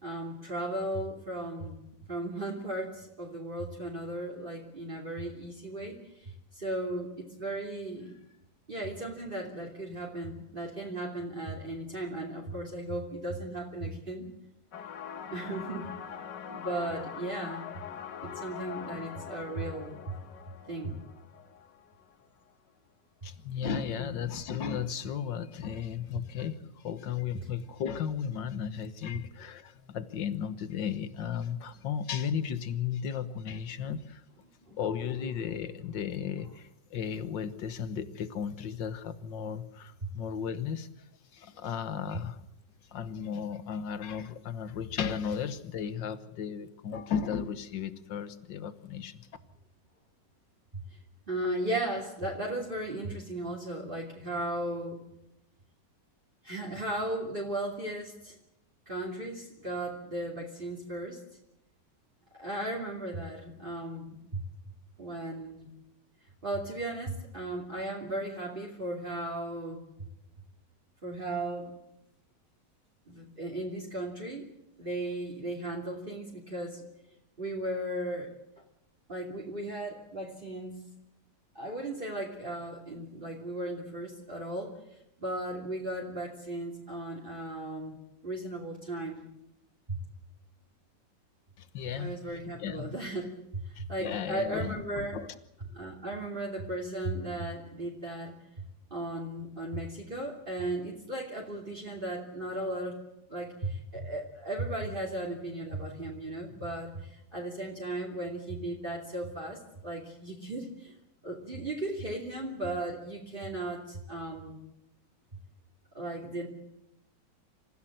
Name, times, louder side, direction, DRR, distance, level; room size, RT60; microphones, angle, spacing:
voice 1, 0.0-1.8 2.1-8.2 8.7-14.3 15.3-15.9 16.5-17.7 18.2-20.0 20.7-21.0 24.0-24.1 34.7-34.8 40.0-40.1 51.3-55.0 56.4-58.4 58.9-61.2 62.3-64.4 65.0-65.7 66.4-69.8 71.0-71.7 73.1-74.5 74.8-76.9 77.4-78.3 79.1-80.8 81.5-89.2 89.9-90.0 91.9-93.3 93.6-95.2 95.7-98.4 98.9-103.0 103.3-110.9 111.2-114.6 115.9-116.5, right 1 dB, 30° right, 0 dB, 3.0 m, -36 dB
sound 1, 14.7-22.2, left 8 dB, 75° left, 1.8 m, -43 dB
voice 2, 23.2-34.2 34.7-40.9 41.3-42.4 42.9-49.3 91.6-92.2 92.6-92.9 93.8-95.3, left 7 dB, 90° left, 12 dB, 1.9 m, -35 dB
26.5 x 16.0 x 7.8 m, 0.87 s
omnidirectional pair, 1.9 m